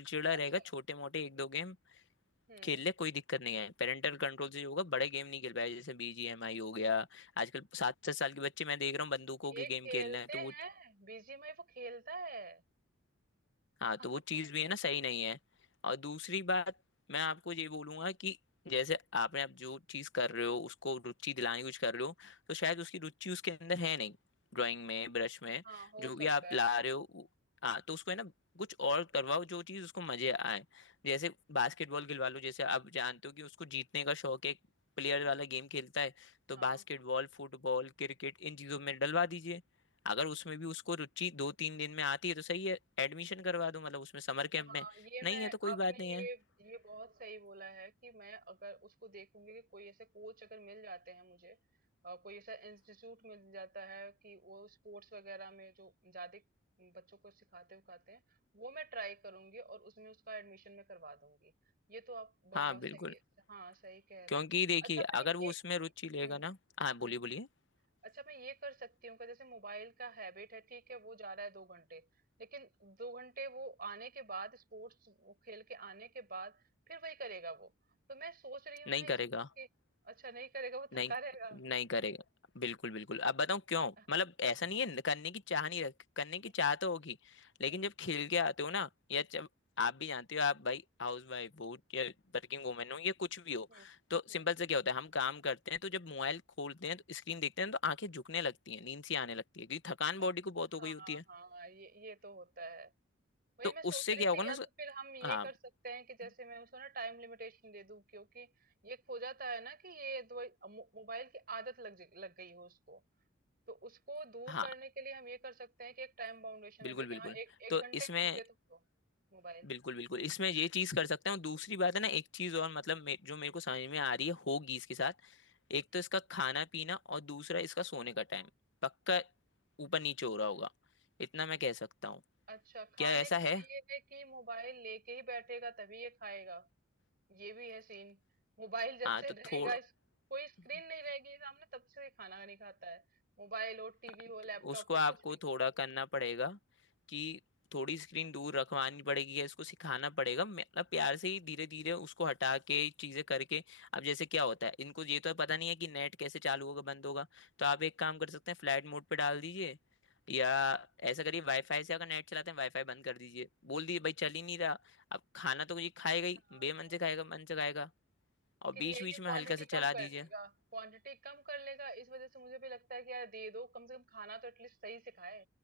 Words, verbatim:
चिड़ा रहेगा, छोटे मोटे एक दो गेम हम्म। खेल ले, कोई दिक्कत नहीं है। पेरेंटल कंट्रोल से जो होगा, बड़े गेम नहीं खेल पाए, जैसे बीजीएमआई हो गया। आजकल सात सात साल के बच्चे मैं देख रहा हूँ बंदूकों के ये गेम खेल रहे हैं, खेलते तो वो हैं बीजीएमआई, वो खेलता है। हाँ, तो वो चीज़ भी है ना, सही नहीं है। और दूसरी बात, मैं आपको ये बोलूंगा कि जैसे आपने अब जो चीज़ कर रहे हो उसको रुचि दिलाने की कुछ कर रहे हो, तो शायद उसकी रुचि उसके अंदर है नहीं, ड्राइंग में, ब्रश में, हाँ, हो जो भी आप सकता है। ला रहे हो वो- हाँ, तो उसको है ना कुछ और करवाओ जो चीज़ उसको मजे आए। जैसे बास्केटबॉल खिलवा लो, जैसे आप जानते हो कि उसको जीतने का शौक है, प्लेयर वाला गेम खेलता है, तो हाँ, बास्केटबॉल, फुटबॉल, क्रिकेट, इन चीज़ों में डलवा दीजिए। अगर उसमें भी उसको रुचि दो तीन दिन में आती है तो सही है, एडमिशन करवा दो, मतलब उसमें समर कैंप में। हाँ, ये नहीं मैं है तो कोई आपने बात नहीं है। ये ये बहुत सही बोला है कि मैं अगर उसको देखूंगी कि कोई ऐसे कोच अगर मिल जाते हैं मुझे, अ, कोई ऐसा इंस्टीट्यूट मिल जाता है कि वो स्पोर्ट्स वगैरह में जो ज्यादा बच्चों को सिखाते उखाते हैं, वो मैं ट्राई करूंगी और उसमें उसका एडमिशन में करवा दूंगी। ये तो आप हाँ ब- बिल्कुल। सही, हाँ सही कह रहे हो। क्योंकि देखिए, अच्छा मैं अगर वो ये, उसमें रुचि लेगा हम्म, ना। हाँ, बोलिए बोलिए। अच्छा मैं ये कर सकती हूँ कि जैसे मोबाइल का हैबिट है, ठीक है वो जा रहा है दो घंटे, लेकिन दो घंटे वो आने के बाद, स्पोर्ट्स वो खेल के आने के बाद फिर वही करेगा वो। तो मैं सोच रही हूँ नहीं कि इसको करेगा। कि, अच्छा नहीं करेगा, वो नहीं, थका रहेगा। नहीं करेगा। बिल्कुल बिल्कुल। अब बताऊं क्यों, मतलब ऐसा नहीं है करने की चाह नहीं रख, करने की चाह तो होगी, लेकिन जब खेल के आते हो ना, या जब आप भी जानते हो, आप भाई हाउस वाइफ हो या वर्किंग वुमेन हो या कुछ भी हो, हम्म, तो हम्म, सिंपल से क्या होता है, हम काम करते हैं तो जब मोबाइल खोलते हैं तो स्क्रीन देखते हैं तो आंखें झुकने लगती हैं, नींद सी आने लगती है, क्योंकि थकान बॉडी को बहुत हो गई होती हाँ है। हाँ, ये ये तो होता है। वही तो मैं सोच उससे रही क्या होगा थी, ना। या तो फिर हम ये हाँ, कर सकते हैं कि जैसे मैं उसको ना टाइम लिमिटेशन दे दूं, क्योंकि ये हो जाता है ना कि ये दो मो- मोबाइल की आदत लग ज- लग गई हो उसको। तो उसको दूर हाँ, करने के लिए हम ये कर सकते हैं कि एक टाइम बाउंडेशन रख दे बिल्कुल कि हाँ बिल्कुल। एक एक तो घंटे इसमें, चाहिए तुमको मोबाइल। बिल्कुल बिल्कुल, इसमें ये चीज कर सकते हैं। और दूसरी बात है ना, एक चीज और, मतलब मे, जो मेरे को समझ में आ रही है होगी इसके साथ, एक तो इसका खाना पीना और दूसरा इसका सोने का टाइम पक्का ऊपर नीचे हो रहा होगा, इतना मैं कह सकता हूँ। अच्छा, क्या खाने ऐसा का है? ये है कि मोबाइल लेके ही बैठेगा तभी ये खाएगा, ये भी है सीन। मोबाइल जब हाँ, से तो रहेगा, थोड़ा इस, कोई स्क्रीन नहीं रहेगी सामने, तब से ये खाना नहीं खाता है। मोबाइल हो, टीवी हो, लैपटॉप उसको हो, कुछ आपको भी। थोड़ा करना पड़ेगा कि थोड़ी स्क्रीन दूर रखवानी पड़ेगी, या इसको सिखाना पड़ेगा, मतलब प्यार से ही धीरे धीरे उसको हटा के चीजें करके। अब जैसे क्या होता है, इनको ये तो पता नहीं है कि नेट कैसे चालू होगा बंद होगा, तो आप एक काम कर सकते हैं, फ्लाइट मोड पे डाल दीजिए, या ऐसा करिए, वाईफाई से अगर नेट चलाते हैं वाईफाई बंद कर दीजिए, बोल दीजिए भाई चल ही नहीं रहा। अब खाना तो ये खाएगा ही, बेमन से खाएगा, मन से खाएगा, और लेकिन बीच ये कि बीच में हल्का क्वांटिटी से कम चला कर दीजिए। देगा, क्वांटिटी कम कर लेगा, इस वजह से मुझे भी लगता है कि यार दे दो, कम से कम खाना तो एटलीस्ट सही से खाए।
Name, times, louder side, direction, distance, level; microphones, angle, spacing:
voice 1, 0.0-1.8 2.6-10.5 13.8-15.4 15.8-16.7 17.1-18.4 18.6-24.1 24.5-25.6 26.0-27.3 27.6-34.6 35.0-39.6 40.0-44.8 45.2-46.3 62.5-63.1 64.3-67.5 78.9-79.5 80.9-81.1 81.6-82.2 82.5-89.5 89.8-101.2 103.6-104.6 105.2-105.4 114.5-114.7 116.8-117.4 117.7-118.4 119.6-125.3 125.7-128.5 128.8-129.3 129.8-130.7 131.2-132.2 133.0-133.6 139.0-139.2 139.5-139.7 144.6-146.6 147.1-147.4 147.7-159.8 160.3-164.8 165.1-167.9 168.6-169.4 169.7-170.2, left 5 dB, 60° left, 1.0 m, -36 dB
voice 2, 2.5-2.8 9.5-12.6 13.8-14.5 25.6-26.6 36.5-36.8 44.6-51.6 52.0-56.4 56.8-58.2 58.5-61.5 61.9-63.2 63.5-64.4 64.8-65.5 66.2-66.4 67.0-67.1 68.0-72.1 72.4-77.7 78.1-79.7 80.0-81.6 84.0-84.1 87.6-87.9 93.7-93.9 94.3-94.4 100.8-102.9 103.6-105.6 105.8-108.5 108.8-113.0 113.7-118.5 119.3-119.7 123.7-123.8 132.5-133.3 133.6-136.7 137.3-138.2 138.6-139.9 140.3-143.0 143.4-145.0 166.5-167.0 168.7-175.5, right 3 dB, 45° right, 7.8 m, -46 dB
head